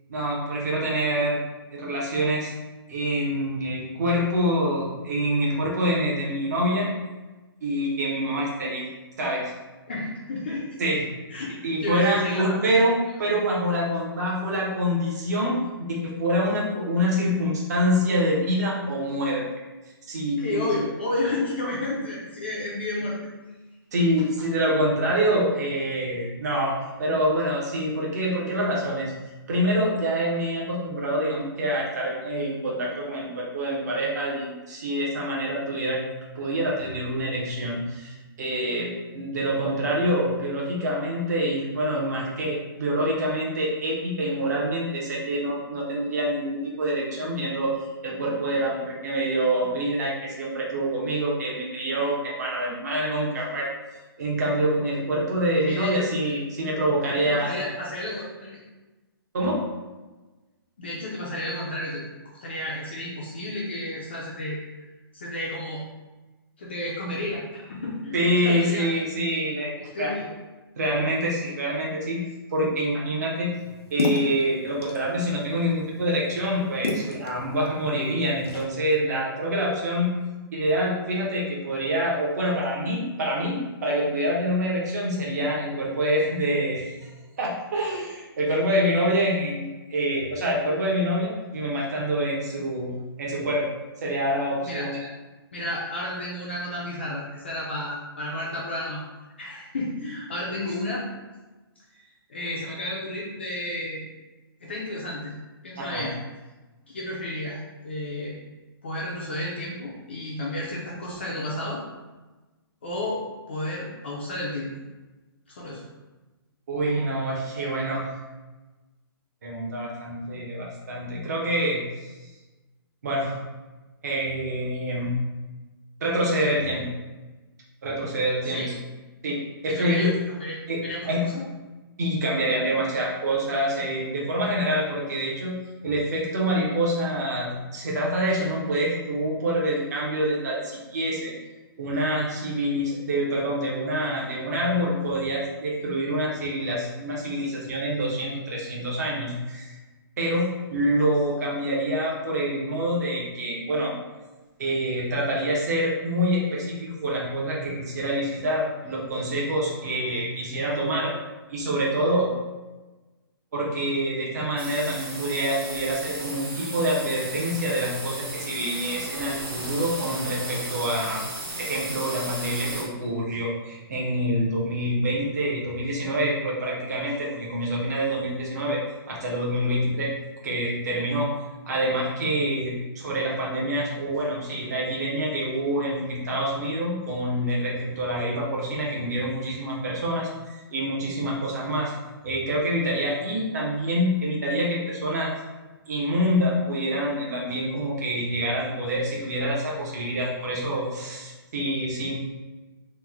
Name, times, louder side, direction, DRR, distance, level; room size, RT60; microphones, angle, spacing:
voice 1, 0.1-1.4 1.7-2.5 2.9-6.9 7.6-8.8 9.2-9.5 10.8-11.0 11.6-19.4 20.1-20.8 23.9-29.1 29.5-36.0 36.3-47.7 48.0-53.7 54.2-57.5 59.3-59.6 68.1-70.1 70.8-72.2 72.5-73.5 73.9-80.1 80.5-86.8 87.4-92.9 93.2-93.6 94.0-95.1 105.8-106.1 116.7-118.1 119.4-122.1 123.0-123.4 124.0-125.1 126.0-126.8 127.8-128.7 129.2-130.1 130.7-130.8 131.0-131.2 132.0-135.5 135.8-141.3 141.8-149.8 150.2-153.9 154.6-161.2 161.5-162.3 163.5-171.2 171.5-178.8 179.1-180.1 180.4-181.3 181.7-191.9 192.2-195.3 195.9-202.1, equal, 45° right, -3 dB, 0.6 m, -26 dB
voice 2, 9.9-10.7 11.3-12.5 20.4-23.2 55.6-56.1 57.1-58.6 60.8-62.0 62.3-64.6 65.1-65.8 66.6-68.9 69.9-70.3 94.6-94.9 95.5-99.0 99.4-101.0 101.9-102.0 102.3-104.0 104.6-105.4 105.6-106.1 106.9-108.4 108.8-111.8 112.8-114.7 115.5-115.8 128.4-128.7 129.7-130.1 130.4-130.6 130.8-131.4, left 1 dB, 30° left, -5 dB, 0.3 m, -31 dB
sound 1, 73.5-78.6, left 3 dB, 90° left, 0.7 m, -33 dB
sound 2, 164.6-172.8, right 2 dB, 65° right, 1.1 m, -35 dB
3.0 x 2.0 x 3.4 m, 1.2 s
hypercardioid pair, 180°, 13 cm